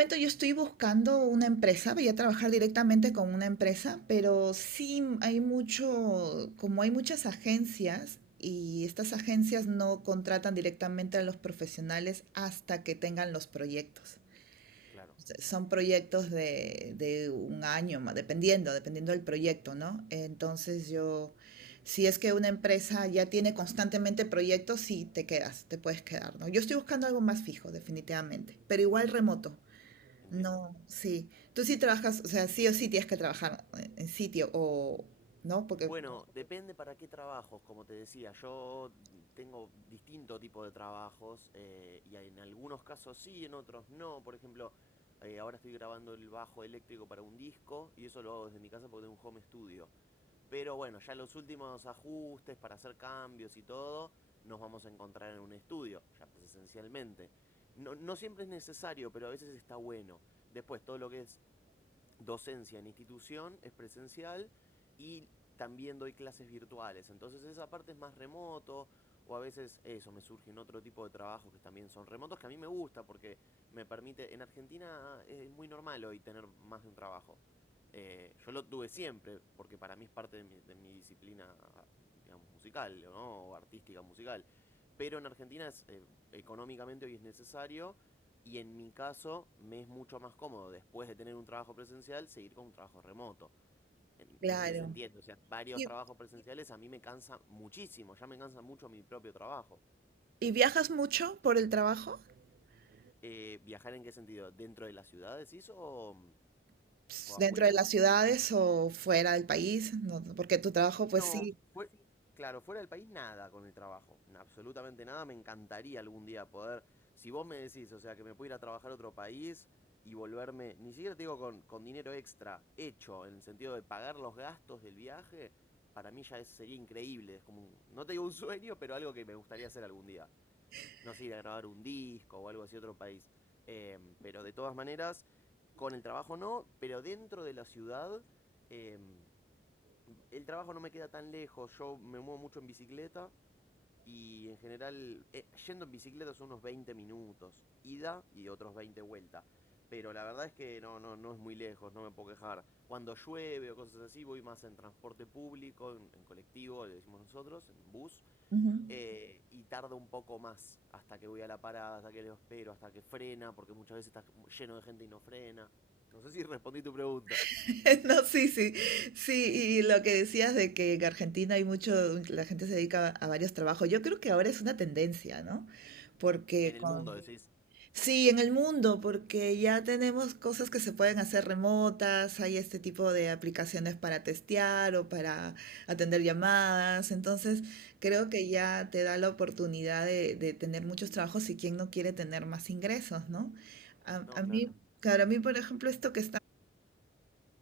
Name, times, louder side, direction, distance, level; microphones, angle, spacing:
voice 1, 0.0-8.2 8.4-14.1 15.3-29.6 30.3-35.1 35.4-35.9 94.4-95.0 95.8-95.9 100.4-102.2 107.1-111.5 130.7-131.0 158.5-158.9 167.3-177.1 177.9-194.7 195.0-196.4, right 6 dB, 55° right, 0.3 m, -31 dB
voice 2, 30.2-30.6 35.8-44.8 45.2-49.9 50.5-54.1 54.4-57.3 57.8-60.2 60.5-61.4 62.2-64.5 65.0-65.3 65.6-73.4 73.7-77.4 77.9-88.0 88.5-93.5 94.2-99.8 103.2-106.4 107.3-107.9 111.2-111.5 111.7-112.0 112.4-119.7 120.0-125.5 126.0-130.3 131.0-133.3 133.7-135.4 135.8-138.3 138.7-139.3 140.1-143.3 144.1-149.4 149.9-165.7 166.1-167.4 176.6-177.5 188.1-188.3 194.2-194.7, left 1 dB, 10° left, 0.4 m, -48 dB
head